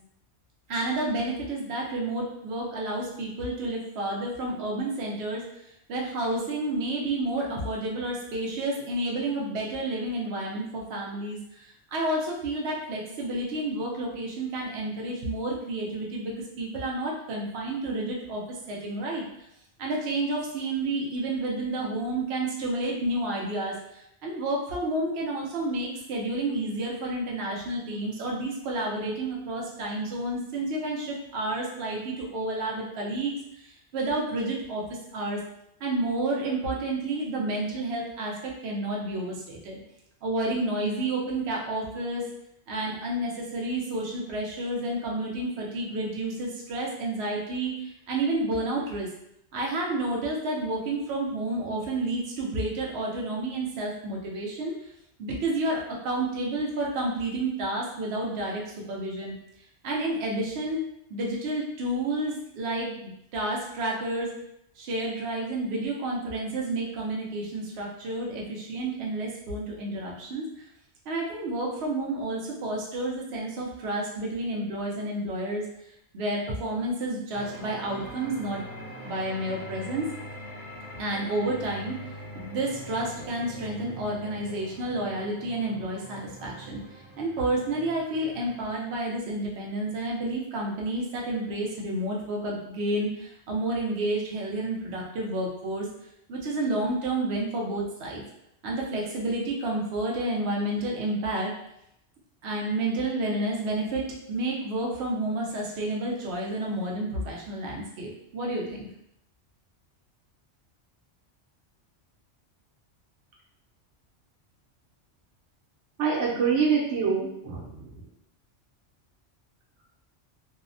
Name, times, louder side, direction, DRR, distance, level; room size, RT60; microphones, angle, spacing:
voice 1, 0.7-5.6 5.9-19.2 19.8-34.8 35.1-35.4 35.8-39.8 40.2-42.2 42.7-49.1 49.5-54.9 55.2-59.3 59.8-60.8 61.1-64.3 64.8-70.6 71.1-75.7 76.1-78.6 79.0-80.1 81.0-82.0 82.3-95.9 96.3-98.2 98.6-101.5 102.4-108.9, right 2 dB, 65° right, -2 dB, 0.8 m, -30 dB
sound 1, 77.3-88.7, equal, 15° right, 0.4 m, -43 dB
voice 2, 116.0-117.9, right 5 dB, 85° right, -3 dB, 1.0 m, -25 dB
2.7 x 2.0 x 2.5 m, 0.77 s
omnidirectional pair, 1.2 m